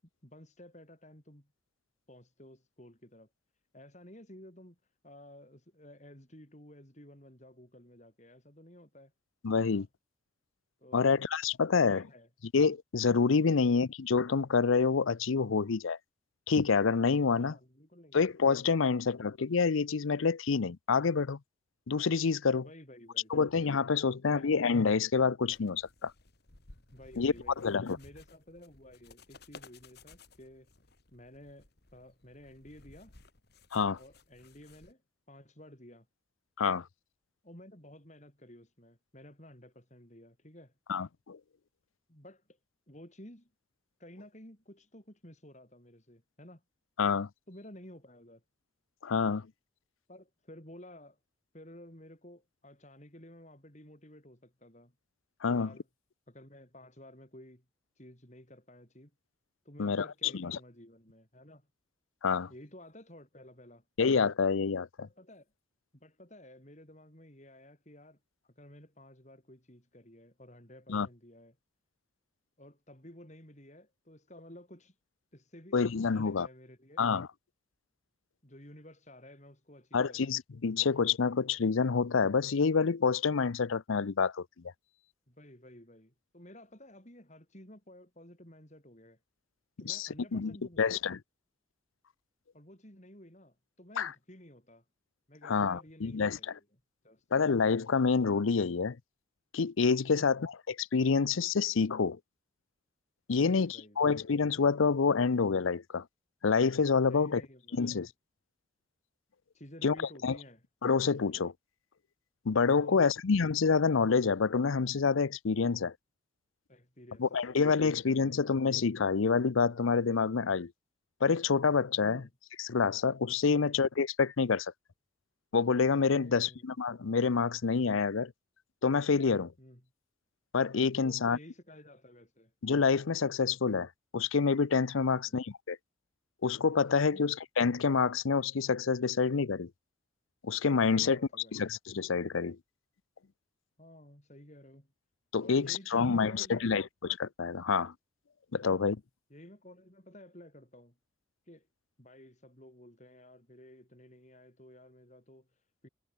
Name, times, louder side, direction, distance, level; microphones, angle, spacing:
voice 1, 0.2-1.5 2.1-3.3 3.7-4.8 5.0-9.1 9.6-9.9 10.8-11.2 11.8-12.3 17.3-18.3 22.6-23.5 24.0-24.5 26.9-30.7 31.1-33.2 34.0-35.0 35.3-36.1 37.4-40.7 42.1-42.6 42.9-43.5 44.0-46.6 47.5-48.4 50.1-51.2 51.5-54.9 55.5-55.9 56.3-57.6 58.0-59.1 59.6-61.7 62.5-63.8 65.0-65.5 65.9-71.6 72.6-75.0 75.3-77.0 78.4-80.3 85.3-89.2 89.8-90.9 92.5-94.9 95.3-96.7 97.0-97.2 100.1-100.4 103.4-104.2 107.0-108.1 109.5-110.6 112.8-113.1 116.7-118.5 122.0-122.3 126.1-126.8 129.6-129.9 131.0-132.5 135.0-135.4 137.1-137.4 140.9-141.6 143.8-144.9 145.4-146.8 148.6-149.0 149.3-151.0 151.5-151.7 152.0-155.9, left 1 dB, 35° left, 5.6 m, -53 dB
voice 2, 9.4-9.9 10.9-12.0 12.5-16.0 16.5-17.5 18.1-21.4 21.9-22.6 23.3-26.1 27.2-27.3 27.6-28.0 33.7-34.0 36.6-36.8 40.9-41.4 47.0-47.3 49.0-49.5 55.4-55.7 59.8-60.1 60.3-60.6 62.2-62.5 64.0-64.9 70.9-71.1 75.7-76.5 77.0-77.3 79.9-84.4 89.9-91.2 94.0-94.1 95.4-96.4 97.3-99.0 99.5-102.2 103.3-106.0 106.4-107.4 107.7-108.1 109.8-109.9 110.2-110.4 110.8-111.5 112.5-115.9 117.2-120.7 121.2-122.2 122.6-124.7 125.5-128.3 128.8-129.5 130.5-131.4 132.6-135.8 136.4-139.7 140.4-141.2 141.5-142.6 145.3-146.8 147.2-147.9 148.5-149.0, left 5 dB, 80° left, 0.6 m, -27 dB
sound 1, 25.5-34.9, left 3 dB, 50° left, 2.1 m, -57 dB
head